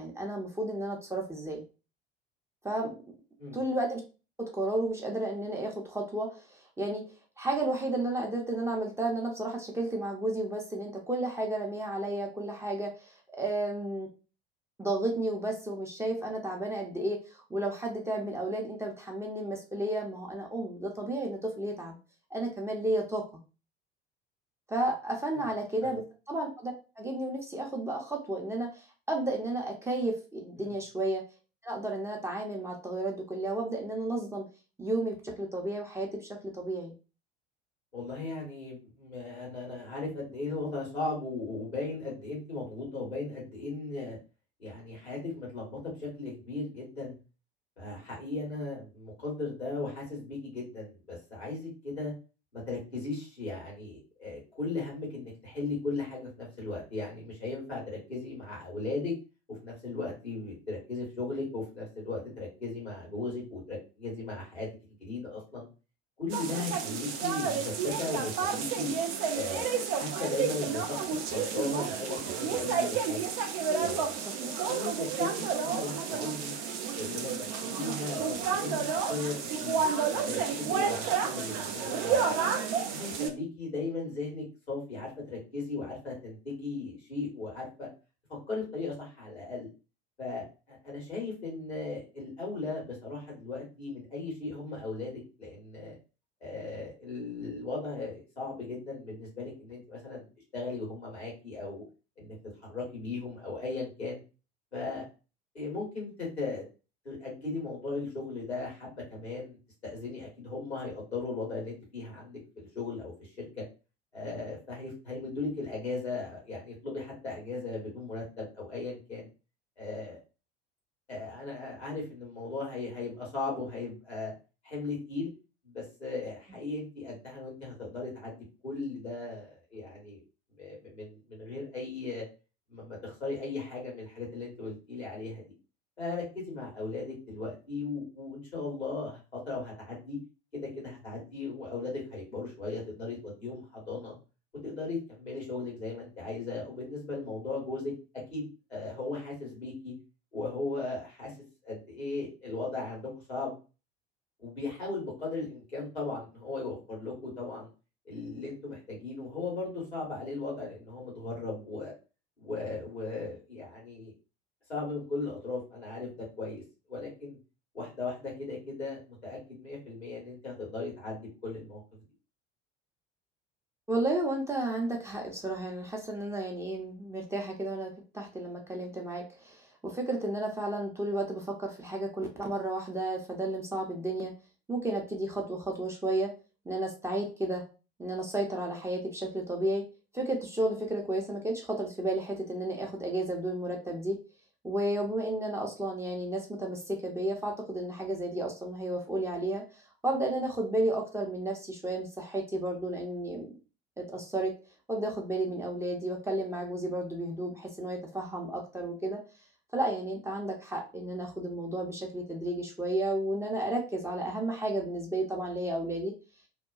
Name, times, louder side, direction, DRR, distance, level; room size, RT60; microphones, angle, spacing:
voice 1, 0.0-1.6 2.6-2.9 3.5-4.0 4.4-7.0 7.4-14.1 14.8-22.0 22.3-23.2 24.7-26.0 26.3-31.2 31.6-34.5 34.8-36.9 74.3-74.5 173.9-184.3 184.7-186.3 186.7-187.6 188.0-189.8 190.1-194.2 194.6-199.6 200.0-203.5 204.0-204.5 204.9-209.2 209.7-216.1, right 1 dB, 10° right, 0 dB, 0.6 m, -32 dB
voice 2, 37.9-44.2 44.6-47.2 47.8-52.1 52.5-59.1 59.5-64.7 65.0-65.7 66.2-68.9 69.3-71.0 71.2-73.3 73.8-74.2 74.6-76.6 76.9-79.8 80.1-82.5 82.9-87.9 88.3-89.7 90.2-95.9 96.4-100.3 100.5-101.8 102.2-102.4 102.6-104.2 104.7-105.0 105.5-106.6 107.0-109.6 109.8-113.6 114.1-119.3 119.8-120.2 121.1-124.3 124.6-125.3 125.6-128.4 128.6-130.2 130.6-132.2 132.7-135.5 136.0-140.2 140.5-144.1 144.6-147.9 148.3-149.9 150.3-151.3 151.6-153.6 154.4-157.7 158.0-161.9 162.4-164.1 164.7-166.6 166.9-167.4 167.7-171.8, left 3 dB, 85° left, -3 dB, 1.4 m, -37 dB
sound 1, 66.3-83.3, right 6 dB, 50° right, 0.5 m, -31 dB
2.8 x 2.2 x 2.3 m, 0.32 s
figure-of-eight pair, 65°, 32 cm